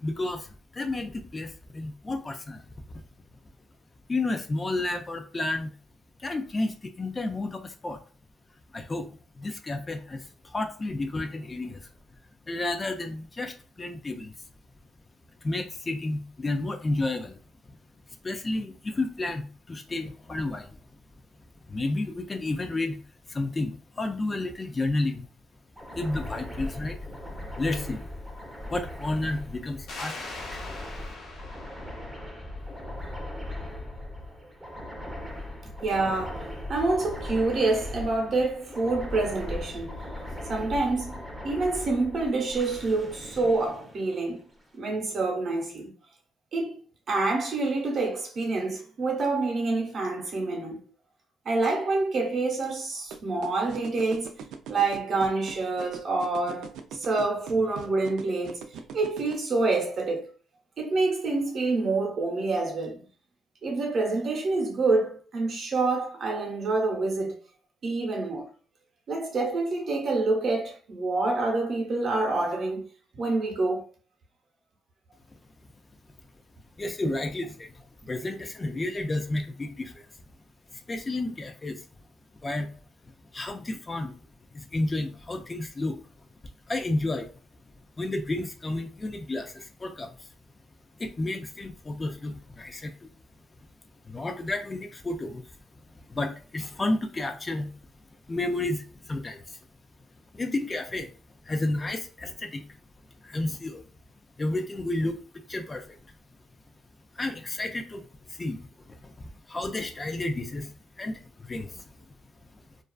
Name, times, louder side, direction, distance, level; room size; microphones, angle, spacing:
voice 1, 0.0-2.6 2.9-3.0 4.1-5.7 6.2-8.0 8.7-11.9 12.5-14.3 15.4-17.4 17.7-17.8 18.2-20.8 21.7-23.0 23.3-25.2 25.9-27.2 27.6-28.1 28.7-30.6 76.8-80.1 80.7-81.8 82.4-82.7 83.3-84.2 84.5-86.0 86.7-87.3 88.0-90.3 91.0-93.1 94.0-95.4 96.1-97.7 98.3-99.6 100.3-101.1 101.4-102.7 103.2-103.8 104.4-106.1 107.1-111.9, left 2 dB, 25° left, 0.4 m, -31 dB
sound 1, 25.8-44.6, left 1 dB, 10° right, 0.7 m, -39 dB
sound 2, 29.9-33.2, left 3 dB, 70° left, 0.8 m, -42 dB
voice 2, 35.8-40.0 40.5-41.1 41.4-44.4 44.7-45.9 46.5-46.8 47.1-50.8 51.4-54.3 54.7-58.6 58.9-60.3 60.8-63.0 63.6-67.4 67.8-68.5 69.1-72.9 73.1-73.8, right 3 dB, 55° right, 0.8 m, -27 dB
sound 3, 53.1-59.3, right 7 dB, 85° right, 0.3 m, -40 dB
2.4 x 2.3 x 2.2 m
cardioid pair, 90°, 0 cm